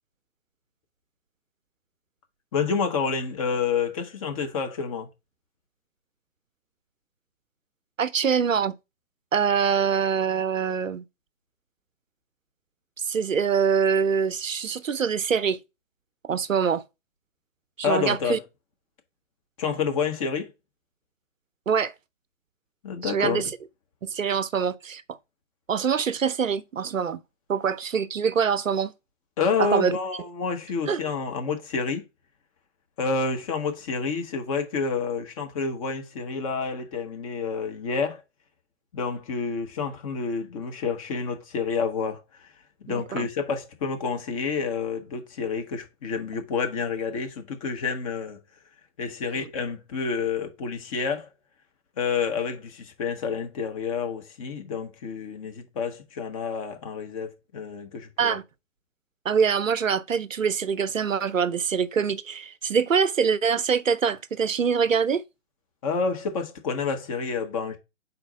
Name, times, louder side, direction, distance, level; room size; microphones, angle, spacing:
voice 1, 2.5-5.1 17.8-18.4 19.6-20.5 22.8-23.4 29.4-32.0 33.0-38.2 38.9-42.5 42.8-48.4 49.0-51.3 52.0-58.4 65.8-67.8, left 5 dB, 25° left, 1.1 m, -29 dB
voice 2, 8.0-8.7 9.3-11.0 13.0-15.6 16.2-16.8 17.8-18.4 21.7-21.9 23.0-23.5 24.0-25.2 25.7-27.2 27.5-28.9 29.6-29.9 30.9-31.0 42.9-43.3 46.3-46.4 49.4-49.5 58.2-58.4 59.2-65.2, right 6 dB, 80° right, 0.7 m, -24 dB
4.3 x 4.0 x 5.4 m
figure-of-eight pair, 135°, 38 cm